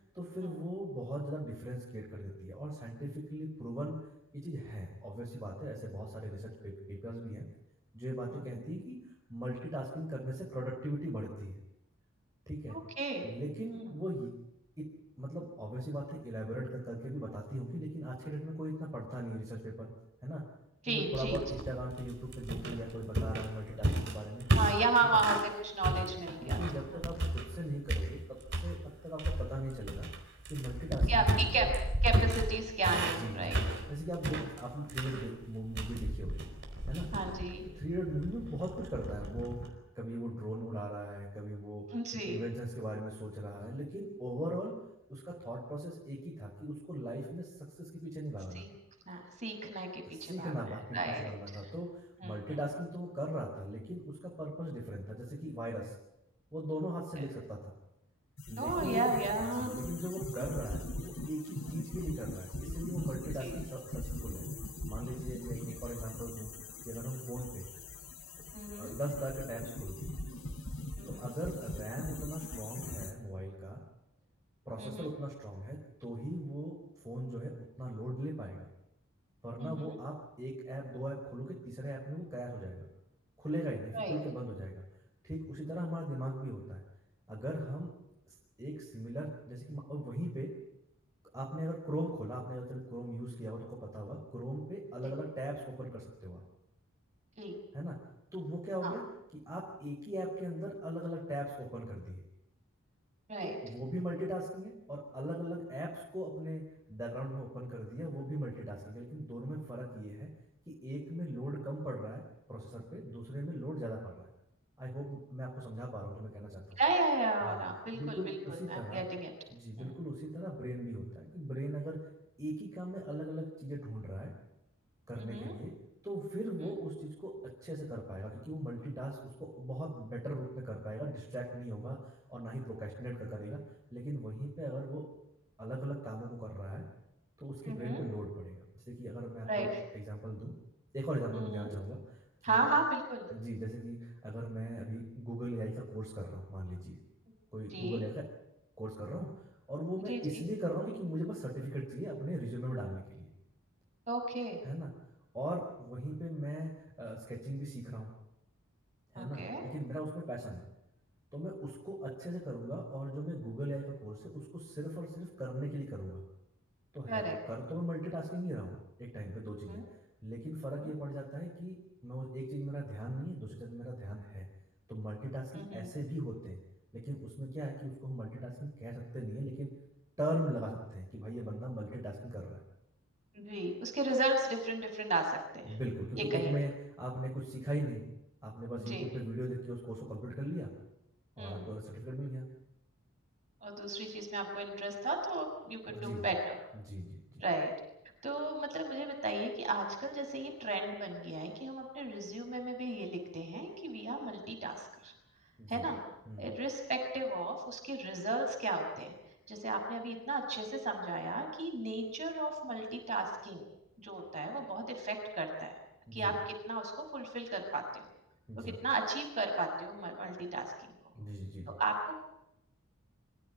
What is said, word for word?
तो फिर वो बहुत ज़्यादा डिफरेंस क्रिएट कर देती है और साइंटिफिकली प्रूवन ये चीज़ है, ऑब्वियस सी बात है, ऐसे बहुत सारे रिसर्च पे पेपर्स भी हैं, जो ये बातें कहती हैं कि मल्टीटास्किंग करने से प्रोडक्टिविटी बढ़ती है, ठीक है? ओके। लेकिन हुँ। वो ये इत मतलब ऑब्वियस सी बात है इलैबोरेट कर करके भी बताती होंगी, लेकिन आज के डेट में कोई इतना पढ़ता नहीं है रिसर्च पेपर, है ना? जी, जो थोड़ा जी, बहुत जी। इंस्टाग्राम पे, यूट्यूब पे देख लिया, कोई बता रहा है मल्टीटास्किंग के बारे में, हाँ, ठीक है। यहाँ-वहाँ से कुछ नॉलेज मिल गया। लेकिन जब तक आप खुद से नहीं करोगे, तब से तब तक आपको पता नहीं चलेगा कि कि मल्टीटास्किंग आपकी कैप कैपेसिटीज़ क्या जी, हैं, जी। राइट। जैसे कि आप देख आपने थ्री इडियट देख मू मूवी देखी होगी, है ना? हाँ जी। तो थ्री इडियट मूवी में बहुत कुछ करता है वो, कभी वो ड्रोन उड़ा रहा है, कभी वो कुछ जी, इन्वेंशंस के बारे में सोच रहा है, लेकिन ओवरऑल उसका थॉट प्रोसेस एक ही था कि उसको लाइफ में सक्सेस के पीछे नहीं भागना था। सीखना सीखने के पीछे सीखना भागना है, बाकी पीछे भागना राइट। था। तो हुँ, हुँ। मल्टीटास्किंग तो वो कर रहा था, लेकिन उसका पर्पस डिफरेंट था। जैसे कि वायरस, वो दोनों हाथ से लिख सकता था। ओह! लेकिन या, या। जी, लेकिन जो वो कर रहा है, वो एक ही चीज़ के लिए कर रहा है, इसीलिए वो जी। मल्टीटास्किंग स सक्सेसफुल है। मान लीजिए मैं एक और एग्ज़ाम्पल दूँ कि अगर हम फ़ोन पे हुँ, अ, हुँ। दस हज़ार का टैब्स खोलते हैं, तो हुँ। अगर रैम उतना स्ट्रॉन्ग है मोबाइल का, हुँ, प्रोसेसर हुँ। उतना स्ट्रॉन्ग है, तो ही वो फ़ोन जो है उतना लोड ले पाएगा। हुँ, वरना वो हुँ। आप एक ऐप, दो ऐप खोलोगे, तीसरे ऐप में वो क्रैश हो जाएगा, खुलेगा ही नहीं, फिर खुल के राइट। बंद हो जाएगा। ठीक उसी तरह हमारा दिमाग भी होता है। अगर हम स एक सिमिलर जैसे कि म और वहीं पे आपने अगर क्रोम खोला, आपने अगर क्रोम यूज़ किया हो तो आपको पता होगा, क्रोम पे जी, अलग-अलग टैब्स ओपन कर सकते हो आप, जी। है ना? तो वो क्या हो गया हाँ, कि आप एक ही ऐप के अंदर अलग-अलग टैब्स ओपन कर दिए। तो राइट। वो भी मल्टीटास्किंग है और अलग-अलग ऐप्स को अपने बैकग्राउंड में ओपन कर दिया, वो भी मल्टीटास्किंग है। लेकिन दोनों में फ़र्क ये है कि एक में लोड कम पड़ रहा है प्रोसेसर पे, दूसरे में लोड ज़्यादा पड़ रहा है। आई होप मैं आपको समझा पा रहा हूँ जो मैं कहना चाहता हूँ। या, या, या, या। हाँ, बिल्कुल, बिल्कुल बिल्कुल। उसी आई एम गेटिंग इट। तरह जी, हुँ। बिल्कुल उसी तरह ब्रेन भी होता है कि ब्रेन अगर एक ही काम में अलग-अलग चीज़ें ढूँढ रहा है हुँ, करने के हुँ। लिए, तो फिर वो हुँ। उस चीज़ को अच्छे से कर पाएगा, क्योंकि वो मल्टीटास्क उसको बहुत बेटर रूप में कर पाएगा, डिस्ट्रैक्ट नहीं होगा और ना ही प्रोक्रेस्टिनेट क करेगा। लेकिन वहीं पे अगर वो अलग-अलग कामों को कर रहा है, तो उसके हुँ, ब्रेन पे हुँ। लोड पड़ेगा। जैसे कि अगर मैं आपको राइट। एक एग्ज़ाम्पल दूँ, एक और एग्ज़ाम्पल मैं देना हुँ। चाहूँगा हाँ, कि हाँ, बिल्कुल। जी, जैसे कि अगर मैं अभी गूगल एआई का कोर्स कर रहा हूँ, मान लीजिए, कोई गूगल एआई जी। का कोर्स कर रहा हूँ और वो मैं जी, जी। इसलिए कर रहा हूँ क्योंकि मुझे बस सर्टिफ़िकेट चाहिए अपने रिज़्यूमे में डालने के लिए, ओके, है ना? और वहीं पे मैं अ, स्केचिंग भी सीख रहा हूँ, है ना? ओके। लेकिन मेरा उसमें पैशन है, तो मैं उसको अच्छे से करूँगा और जो मैं गूगल एआई का कोर्स है, उसको सिर्फ़ और सिर्फ़ करने के लिए करूँगा। तो है तो करेक्ट। कर तो मैं मल्टीटास्किंग ही रहा हूँ, एक टाइम पे दो चीज़ें। हुँ, लेकिन फ़र्क ये हुँ। पड़ जाता है कि मैं वो एक चीज़ में मेरा ध्यान नहीं है, दूसरी चीज़ में मेरा ध्यान है। तो हुँ, मल्टीटास्किंग हुँ। ऐसे भी होते हैं, लेकिन उसमें क्या है कि उसको हम मल्टीटास्किंग कह सकते नहीं है, लेकिन टर्म लगा सकते हैं कि भाई ये बंदा मल्टीटास्किंग कर रहा है। जी, उसके रिज़ल्ट्स डिफरेंट डिफरेंट आ सकते हैं, बिल्कुल, ये क्योंकि एक कहेंगे। में आपने कुछ सीखा ही नहीं, आपने बस जी। यूट्यूब पे वीडियो देख के उस कोर्स को कंप्लीट कर लिया और हुँ। आपको सर्टिफ़िकेट मिल गया। और दूसरी चीज़ में आपको इंटरेस्ट था तो you could do ji. Better. Ji, ji, ji. Right. तो मतलब मुझे बताइए कि आजकल जैसे ये ट्रेंड बन गया है कि हम अपने रिज्यूमे में भी ये लिखते हैं कि वी आर मल्टीटास्कर, है जी। ना? हुँ, हुँ। रिस्पेक्टिव ऑफ उसके रिजल्ट्स क्या होते हैं। जैसे आपने अभी इतना अच्छे से समझाया कि नेचर ऑफ मल्टीटास्किंग जो होता है वो बहुत इफेक्ट करता है कि जी, आप कितना उसको फुलफिल कर पाते हो, तो जी। कितना अचीव कर पाते हो मल्टीटास्किंग को। जी, जी, तो जी। आपको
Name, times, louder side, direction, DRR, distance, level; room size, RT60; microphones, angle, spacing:
voice 1, 0.1-4.0 4.3-7.4 7.9-11.6 12.5-12.8 13.2-14.3 14.8-19.9 20.2-20.4 20.9-24.5 25.9-26.1 26.4-30.1 30.5-31.7 33.0-36.4 36.9-37.1 37.8-42.0 42.2-44.8 45.1-47.5 47.8-48.6 50.1-55.9 56.5-57.7 58.5-59.1 59.5-64.4 64.9-66.5 66.8-67.7 68.8-70.2 71.0-73.8 74.6-76.8 77.0-78.7 79.4-82.9 83.4-84.8 85.2-86.8 87.3-87.9 88.6-90.5 91.3-96.4 97.7-98.0 98.3-99.1 99.3-102.2 103.4-110.3 110.7-112.2 112.5-114.3 114.8-116.6 117.4-117.6 117.9-119.0 119.5-122.0 122.4-124.3 125.1-125.7 126.0-132.0 132.3-133.6 133.9-135.1 135.6-136.8 137.4-140.5 140.9-142.2 142.5-142.7 143.3-147.0 147.5-148.3 148.8-149.4 149.7-153.3 154.6-154.9 155.3-158.1 159.1-160.6 161.3-166.2 166.9-169.8 170.2-174.5 174.9-176.6 176.9-179.7 180.2-182.6 185.6-186.7 187.0-188.0 188.4-190.7 191.4-192.4 195.9-196.2 196.8-197.4 205.6-205.9 206.3-206.5 216.1-216.3 218.5-218.7 221.1-221.7, right 1 dB, 15° right, -3 dB, 4.8 m, -40 dB
voice 2, 8.3-8.6 12.7-13.3 13.7-13.9 20.8-21.4 24.5-25.4 25.6-26.6 26.9-27.0 31.1-31.7 32.0-33.6 37.1-37.6 41.9-42.4 48.5-48.7 49.1-50.5 50.9-51.6 52.2-52.6 58.6-60.0 63.4-63.6 68.5-69.0 71.0-71.3 74.8-75.1 79.6-80.0 83.9-84.2 95.0-95.1 97.4-97.6 98.8-98.9 103.3-103.5 116.8-118.3 118.7-119.3 119.8-119.9 125.2-125.5 126.6-126.7 137.7-138.0 139.4-139.8 141.3-141.7 142.4-143.3 147.7-148.0 150.1-150.2 154.1-154.6 159.1-159.6 167.1-167.4 169.7-169.8 170.8-170.9 175.5-175.9 183.3-185.8 186.1-186.5 188.8-189.1 191.4-191.7 193.6-196.6 197.4-197.7 198.2-205.1 205.7-206.0 206.4-209.1 209.5-213.6 214.0-215.7 216.1-218.1 218.8-220.9 221.8-222.2, right 2 dB, 30° right, 3 dB, 6.5 m, -34 dB
sound 1, 21.1-25.5 25.8-27.6 27.9-28.7 29.2-39.7, right 1 dB, 50° right, 4.8 m, -34 dB
sound 2, 58.4-73.1, left 1 dB, 80° left, 3.6 m, -42 dB
26.0 x 16.5 x 9.7 m, 0.82 s
head